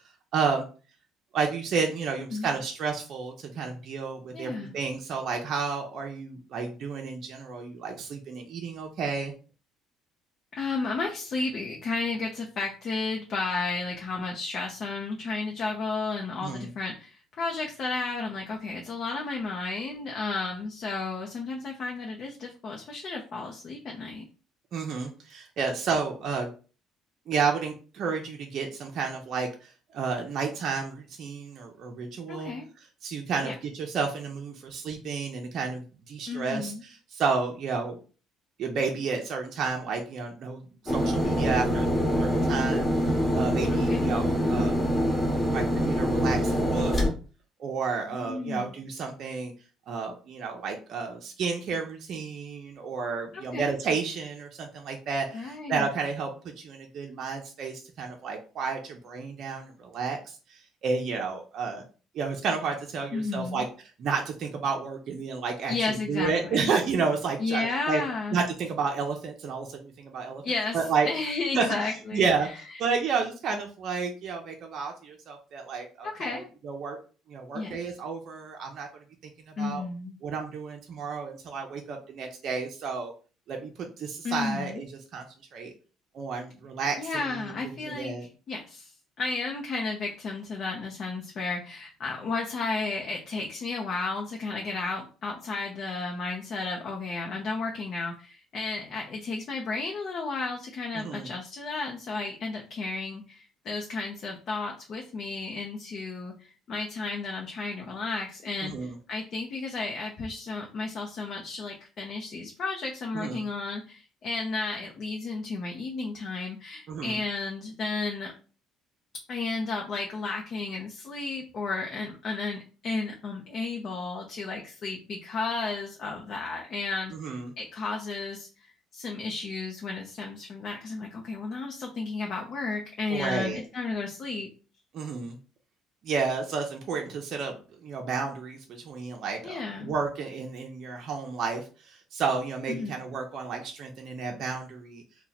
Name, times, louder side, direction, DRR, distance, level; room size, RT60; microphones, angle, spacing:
voice 1, 0.3-0.7 1.3-9.3 16.4-16.7 24.7-26.5 27.3-35.8 36.1-38.0 38.6-41.9 42.2-44.8 45.5-47.0 47.6-49.5 49.9-56.3 56.6-61.8 62.1-63.7 64.0-68.0 68.3-70.4 70.7-71.1 71.5-77.0 77.3-78.9 79.2-79.8 80.2-83.1 83.5-85.2 85.5-85.7 86.1-88.3 100.9-101.3 108.6-108.9 113.1-113.4 116.9-117.2 127.1-127.5 133.1-133.6 134.9-135.4 136.0-137.5 137.8-145.0, right 5 dB, 55° right, 2 dB, 0.5 m, -31 dB
voice 2, 4.3-4.7 10.5-24.2 32.3-32.7 33.4-33.6 36.3-36.8 43.7-44.0 48.1-48.7 53.3-53.7 55.3-55.9 63.1-63.7 65.7-66.7 67.4-68.4 70.4-72.5 76.0-76.5 77.5-77.8 79.6-80.2 84.2-84.8 87.0-88.1 88.5-118.3 119.3-128.5 128.9-134.5 139.4-139.9 142.7-143.0, left 3 dB, 45° left, 0 dB, 0.6 m, -33 dB
sound 1, 40.9-47.1, equal, 15° left, 1.1 m, -25 dB
2.8 x 2.2 x 4.0 m, 0.37 s
cardioid pair, 110°, 0 cm